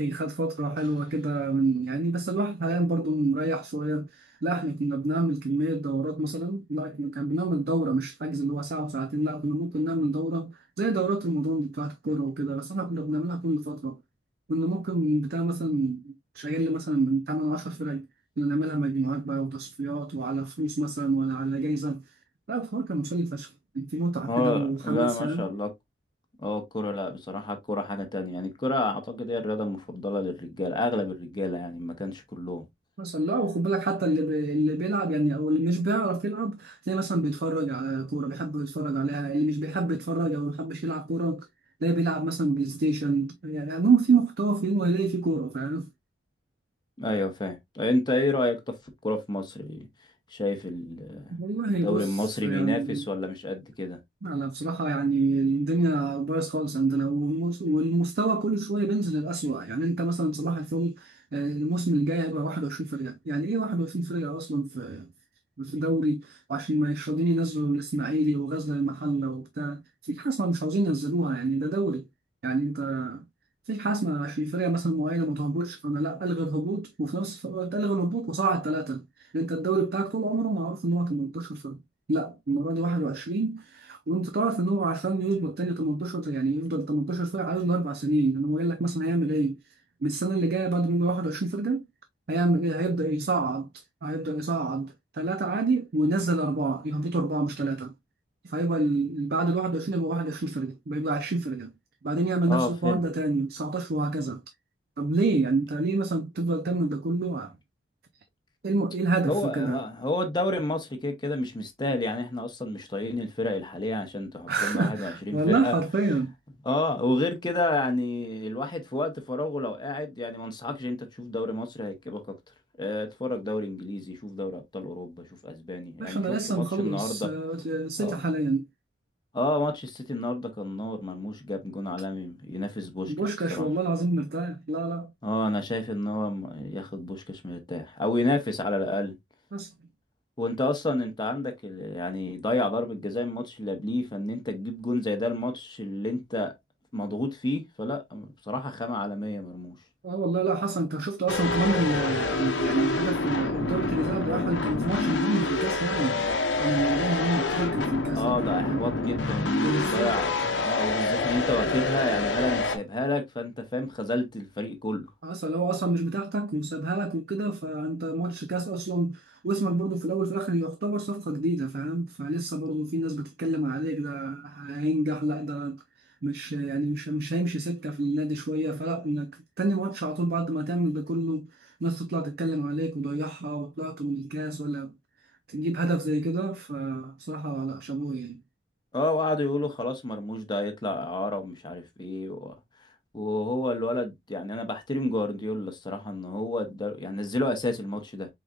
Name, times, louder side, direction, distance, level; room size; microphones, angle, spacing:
voice 1, 0.0-14.0 14.5-18.0 18.4-22.0 22.5-25.5 33.0-41.5 41.8-45.9 51.3-53.1 54.2-65.1 65.6-72.0 72.4-73.2 73.7-81.8 82.1-89.6 90.0-91.9 92.3-97.9 98.4-101.7 102.0-104.4 105.0-107.5 108.6-109.8 114.5-116.3 126.0-128.7 133.1-135.1 139.5-139.7 150.0-156.2 156.6-158.8 159.5-160.1 165.2-175.8 176.2-184.9 185.5-188.4, right 2 dB, 55° right, 0.5 m, -28 dB
voice 2, 24.3-25.7 26.4-32.6 47.0-48.8 49.0-49.9 50.3-51.3 51.7-54.0 102.5-103.0 109.3-115.7 116.6-122.4 122.8-127.3 128.0-128.2 129.3-133.1 133.5-133.7 135.2-139.1 140.4-146.5 146.9-149.8 158.1-160.3 160.6-165.1 188.9-192.5 193.1-198.3, left 1 dB, 25° left, 0.8 m, -30 dB
sound 1, 151.3-162.8, left 3 dB, 85° left, 0.7 m, -27 dB
4.7 x 3.8 x 2.3 m
head